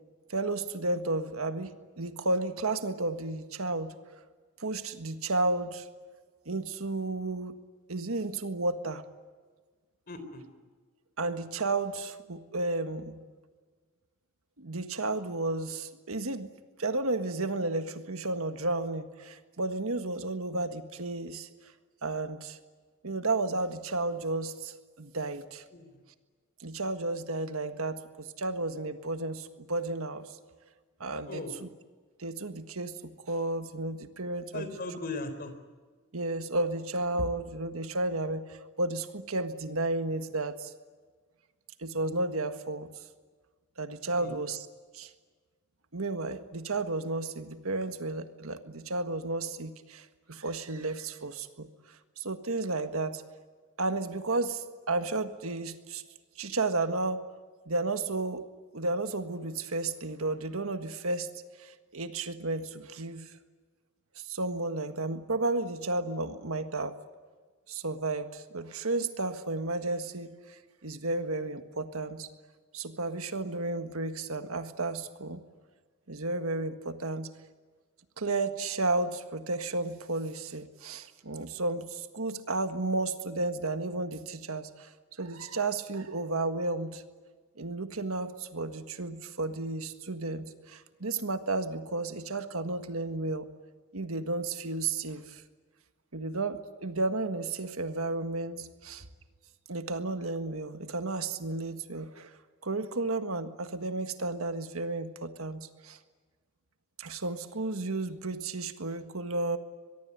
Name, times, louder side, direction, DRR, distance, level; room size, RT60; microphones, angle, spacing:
voice 1, 0.3-3.9 4.6-5.9 6.4-7.6 7.9-9.0 11.2-13.2 14.6-16.5 16.8-21.5 22.0-22.6 23.0-25.6 26.6-30.4 31.0-31.7 32.2-34.7 36.1-40.7 41.8-42.9 43.8-44.6 44.9-45.1 45.9-53.2 53.8-56.0 56.4-57.2 57.6-58.5 58.7-61.3 61.6-63.3 64.2-67.0 67.7-72.3 72.7-75.4 76.1-77.3 78.2-84.9 85.2-87.0 87.6-93.5 93.9-95.4 96.1-99.0 99.7-102.3 102.6-106.0 107.0-109.6, right 2 dB, 70° right, 9 dB, 1.7 m, -33 dB
voice 2, 10.1-10.5 25.7-26.0 31.3-31.5 34.5-35.5 44.1-44.4, left 2 dB, 40° left, 9 dB, 3.9 m, -38 dB
23.0 x 23.0 x 9.8 m, 1.5 s
head